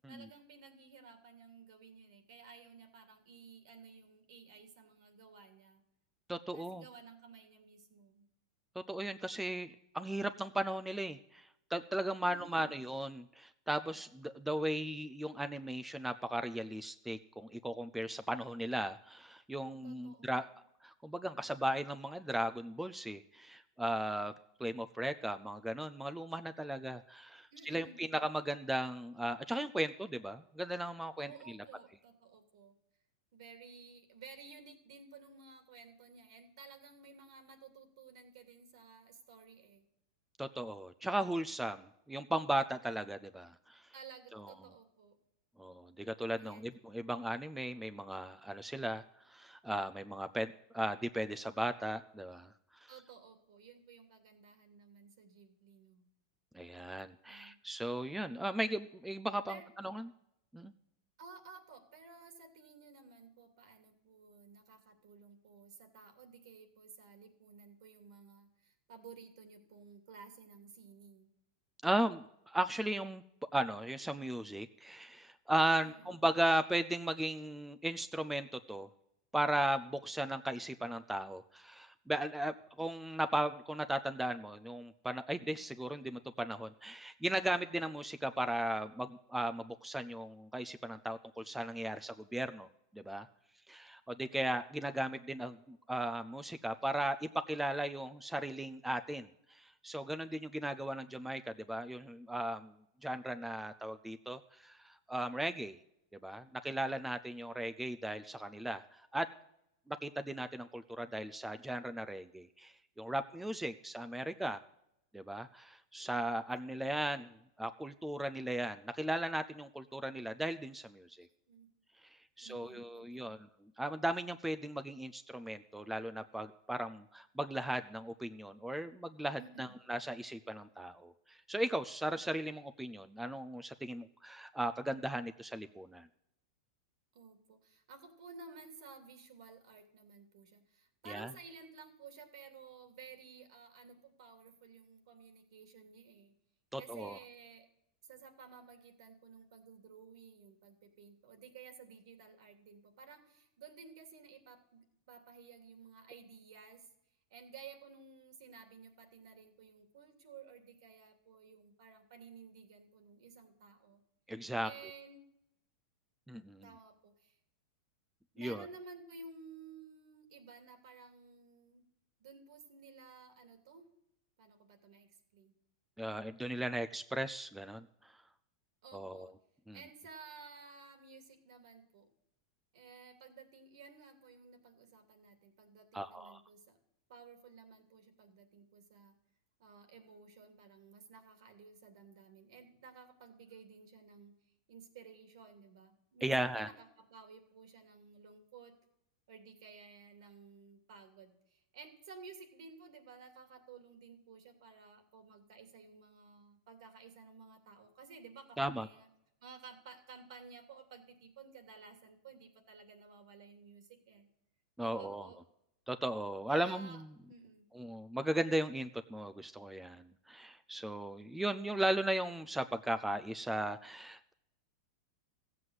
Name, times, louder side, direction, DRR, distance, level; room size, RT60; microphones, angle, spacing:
voice 1, 0.1-5.8 6.5-8.3 12.3-12.8 19.8-20.6 27.5-28.1 31.2-32.7 33.3-39.9 43.9-45.2 46.4-46.7 52.9-56.0 57.3-57.6 59.5-59.7 61.2-71.3 75.8-76.2 116.5-117.1 121.5-121.7 122.4-123.4 129.4-129.8 137.1-146.3 146.8-147.7 148.0-156.9 157.3-164.0 164.6-165.3 166.6-167.4 168.4-171.8 172.2-173.8 174.4-175.5 178.8-179.3 179.7-182.1 182.7-186.8 187.1-189.1 189.6-194.4 194.7-198.7 199.3-209.1 209.4-214.3 214.8-215.4 216.5-217.0 217.3-217.7, right 5 dB, 75° right, 7 dB, 2.7 m, -55 dB
voice 2, 6.3-6.8 8.9-20.5 20.8-24.3 24.6-31.3 40.4-43.8 44.3-44.5 45.6-52.5 56.5-60.1 60.5-60.7 71.8-73.2 73.5-78.9 79.3-92.7 92.9-93.3 93.7-102.7 103.0-105.8 106.2-108.8 109.1-109.3 109.9-114.6 115.1-121.3 122.4-136.1 141.1-141.3 146.7-147.2 164.3-164.7 166.3-166.7 168.4-168.7 176.0-177.9 178.9-179.3 179.7-179.8 185.9-186.4 196.2-196.7 208.6-208.9 214.8-215.3 215.9-217.0 217.7-224.3, right 1 dB, 5° right, 10 dB, 0.6 m, -37 dB
15.0 x 7.8 x 8.0 m, 0.79 s
hypercardioid pair, 120°, 3 cm